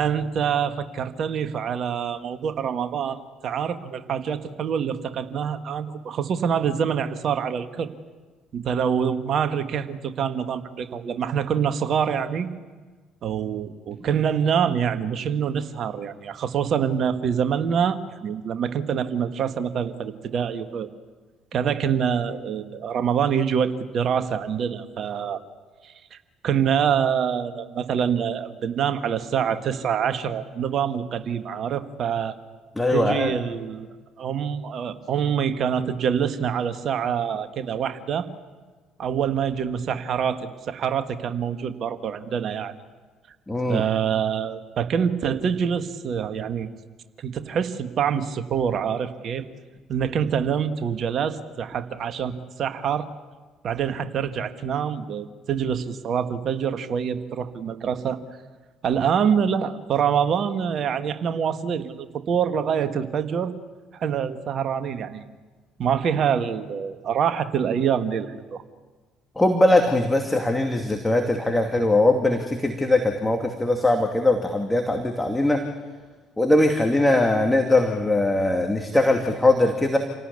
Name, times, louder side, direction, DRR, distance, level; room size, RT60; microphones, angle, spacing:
voice 1, 0.0-7.9 8.5-12.5 13.2-20.9 21.5-25.4 25.8-26.2 26.4-32.4 32.9-33.9 34.2-38.3 39.0-42.8 43.7-46.7 47.2-49.4 49.9-53.1 53.6-58.2 58.8-63.5 63.9-65.2 65.8-68.6, right 7 dB, 45° right, 9 dB, 1.7 m, -25 dB
voice 2, 32.8-33.3 43.5-43.8 69.4-75.6 76.4-80.0, left 2 dB, 10° left, 4 dB, 2.6 m, -21 dB
28.0 x 18.0 x 8.4 m, 1.4 s
figure-of-eight pair, 50°, 0 cm